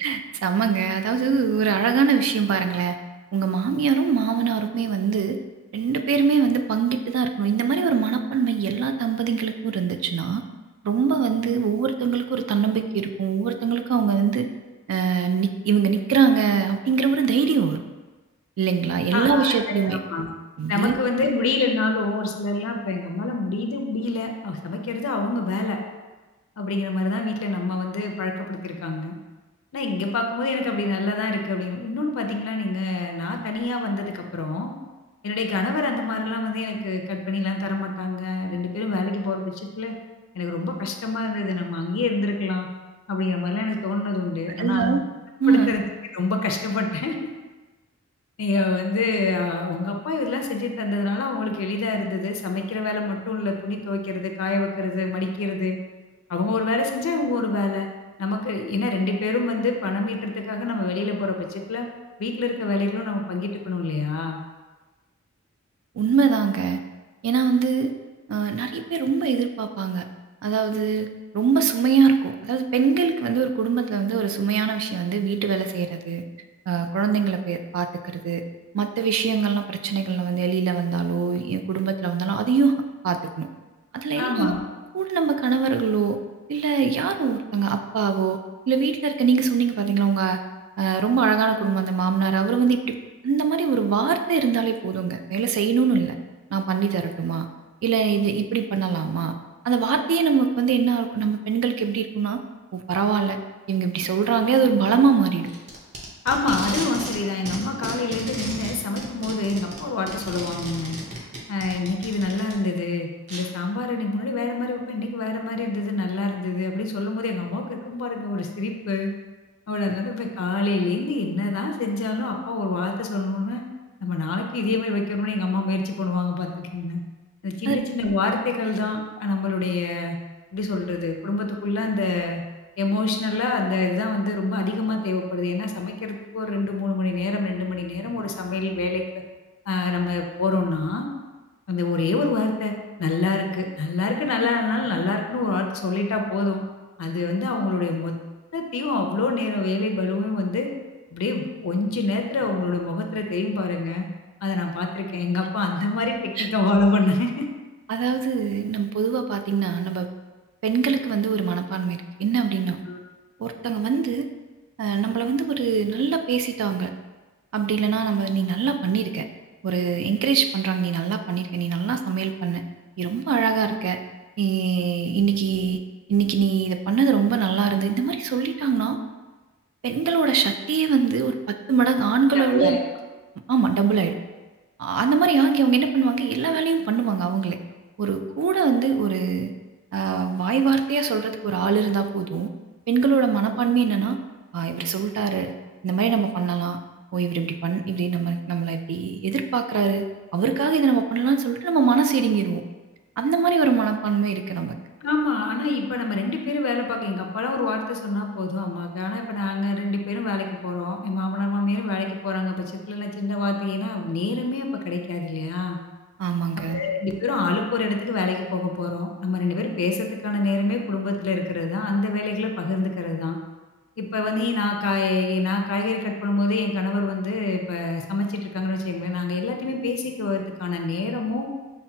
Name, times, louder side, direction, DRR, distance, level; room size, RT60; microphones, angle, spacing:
voice 1, 0.0-3.0 3.3-5.4 5.7-10.4 10.8-14.5 14.9-17.8 18.6-20.0 20.6-21.0 44.6-45.0 45.4-45.7 66.0-66.8 67.2-67.9 68.3-70.1 70.4-71.1 71.3-76.2 76.7-78.4 78.7-82.8 83.0-83.5 83.9-84.5 84.9-86.2 86.5-88.4 88.7-90.4 90.8-93.0 93.2-96.2 96.5-97.5 97.8-99.3 99.7-102.4 102.7-103.4 103.7-105.5 127.7-127.8 156.4-156.5 157.9-160.1 160.6-162.8 163.4-164.3 164.8-166.9 167.5-169.2 169.6-172.6 173.0-174.0 174.4-175.8 176.1-179.0 179.8-182.8 183.5-184.2 184.8-187.6 188.0-189.5 189.9-192.5 192.9-194.2 194.5-195.5 195.8-196.8 197.1-202.6 203.2-204.8 216.2-216.8, right 6 dB, 80° right, 7 dB, 0.3 m, -23 dB
voice 2, 19.1-20.3 20.7-25.8 26.6-29.1 29.7-34.7 35.2-40.0 40.3-42.7 43.1-45.0 45.5-45.8 46.1-47.3 48.4-55.8 56.3-57.9 58.2-61.9 62.2-64.4 84.2-84.6 106.2-111.0 111.5-119.1 119.7-123.6 124.0-127.0 127.4-130.2 130.5-132.4 132.8-139.2 139.7-141.1 141.7-142.7 143.0-146.6 147.0-148.2 148.5-150.7 151.1-154.0 154.4-157.4 162.9-163.0 182.3-182.8 205.0-215.8 216.7-223.4 224.0-231.5, left 3 dB, 85° left, 4 dB, 0.4 m, -26 dB
Packing tape duct tape, 105.5-107.2 107.5-112.5 113.3-113.4, right 1 dB, 35° right, 0.5 m, -33 dB
5.6 x 2.1 x 2.7 m, 1.2 s
head